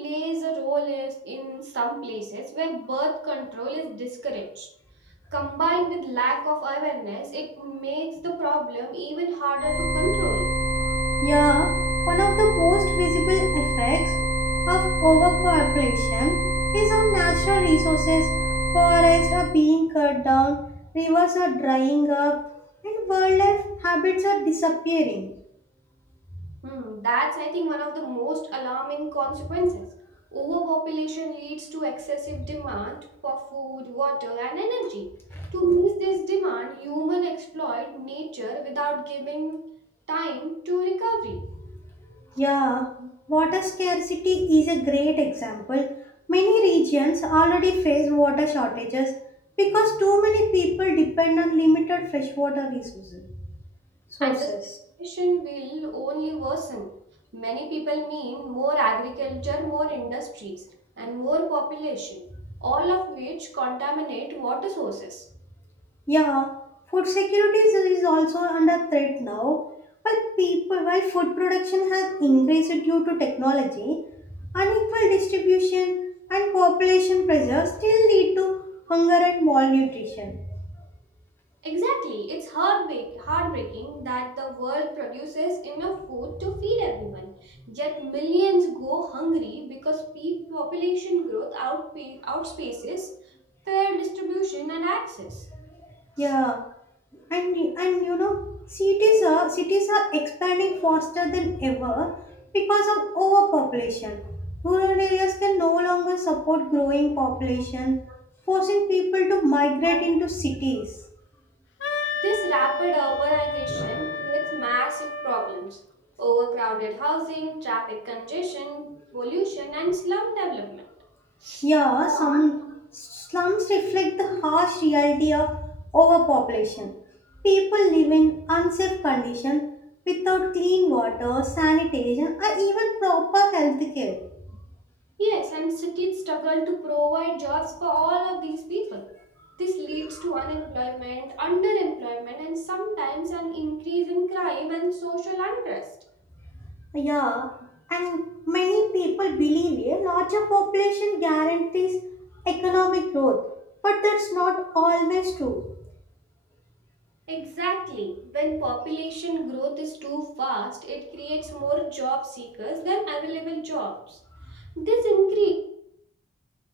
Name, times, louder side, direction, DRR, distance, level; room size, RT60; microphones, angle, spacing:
voice 1, 0.0-4.7 5.3-10.5 26.6-29.9 30.3-35.1 35.5-39.6 40.1-41.4 43.0-43.1 54.2-54.5 55.0-56.9 57.3-60.5 61.0-62.2 62.6-65.2 72.1-72.3 80.0-80.1 81.6-93.1 93.7-95.4 107.8-108.2 109.8-110.0 112.2-115.8 116.2-120.8 121.4-121.6 122.0-122.7 124.3-124.4 135.2-139.0 139.6-145.8 148.9-149.4 151.4-151.5 154.7-154.9 157.3-164.2 164.8-165.5, right 2 dB, 65° right, 1 dB, 0.9 m, -27 dB
sound 1, 9.6-19.5, right 1 dB, 15° right, 0.9 m, -25 dB
voice 2, 11.2-11.7 12.1-14.1 14.7-16.4 16.7-18.3 18.7-20.6 20.9-22.4 22.8-25.3 42.4-42.9 43.3-45.9 46.3-49.1 49.6-53.2 54.2-54.6 66.1-66.6 66.9-69.6 70.0-74.0 74.5-76.0 76.3-78.6 78.9-80.4 96.2-96.6 97.3-98.4 98.7-102.1 102.5-104.2 104.6-108.0 108.5-110.9 113.7-114.1 121.6-122.5 122.9-125.6 125.9-126.9 127.4-129.6 130.1-134.2 146.9-147.5 147.9-148.2 148.5-152.0 152.5-153.4 153.8-155.6, equal, 15° left, 1 dB, 0.7 m, -21 dB
Wind instrument woodwind instrument, 111.8-115.6, left 3 dB, 70° left, 0.4 m, -30 dB
4.6 x 2.5 x 3.6 m, 0.71 s
head